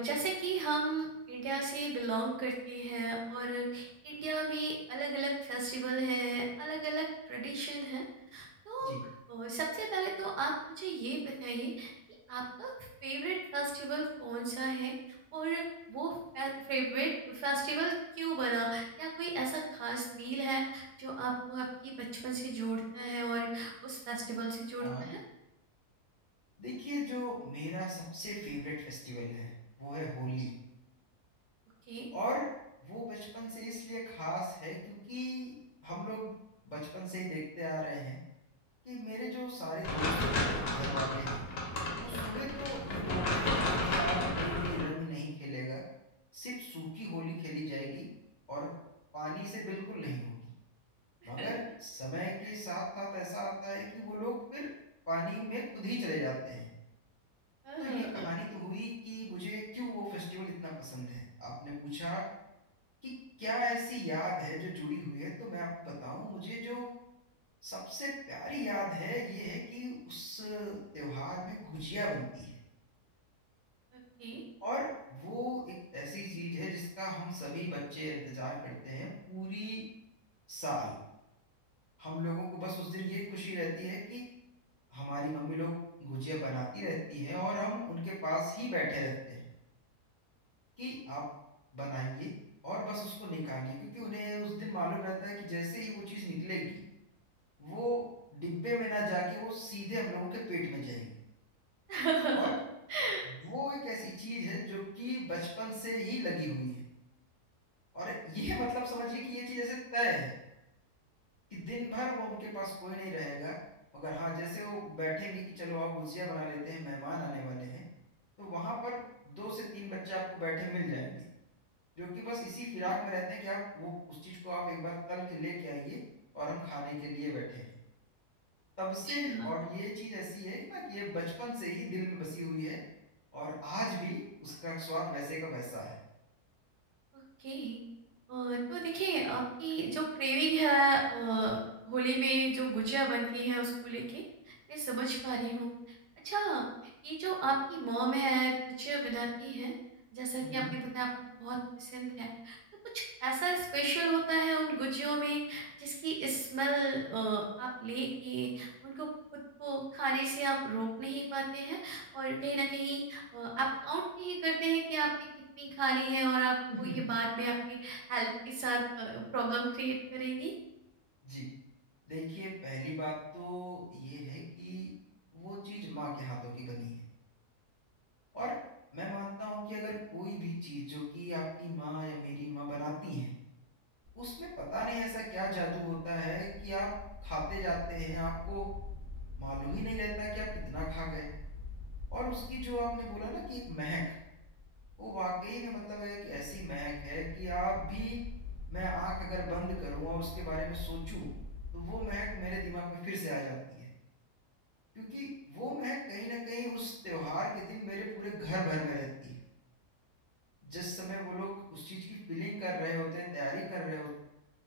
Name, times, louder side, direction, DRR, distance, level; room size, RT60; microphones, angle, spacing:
voice 1, 0.0-8.0 8.3-9.0 9.3-11.9 12.3-12.7 13.0-14.9 15.3-25.2 31.9-32.1 51.2-51.5 52.4-52.5 57.6-58.3 74.2-74.4 101.9-102.5 102.9-103.3 122.7-122.9 129.1-129.5 137.4-137.8 138.3-141.6 141.8-146.0 146.2-146.6 147.0-149.7 150.1-151.1 151.4-152.6 152.9-165.1 165.6-170.5, right 3 dB, 85° right, -1 dB, 1.3 m, -34 dB
voice 2, 26.6-29.5 29.8-30.5 32.1-32.5 32.8-35.5 35.8-36.3 36.6-38.2 38.8-41.4 42.0-45.8 46.3-48.1 48.5-48.7 49.1-50.5 51.2-54.7 55.1-56.7 57.8-62.2 63.0-63.1 63.4-66.9 67.6-72.6 74.6-79.8 80.5-80.9 82.0-84.2 84.9-89.5 90.8-91.3 91.7-92.3 92.6-96.8 97.6-101.1 102.3-102.5 103.3-106.8 107.9-110.3 111.5-113.6 113.9-117.8 118.4-121.3 122.0-126.0 126.3-127.7 128.8-132.8 133.3-136.0 150.4-150.7 166.7-166.9 171.2-171.4 172.1-174.9 175.3-176.9 178.3-178.6 178.9-183.3 184.1-186.9 187.2-188.7 189.4-191.3 192.1-194.1 195.0-198.2 198.7-201.3 201.7-203.9 204.9-209.4 210.6-214.1, equal, 55° left, -10 dB, 0.5 m, -38 dB
sound 1, 39.8-44.8, left 1 dB, 80° left, 1.2 m, -33 dB
sound 2, 184.0-202.7, left 3 dB, 55° right, 1.3 m, -44 dB
3.1 x 2.1 x 2.6 m, 0.85 s
omnidirectional pair, 1.7 m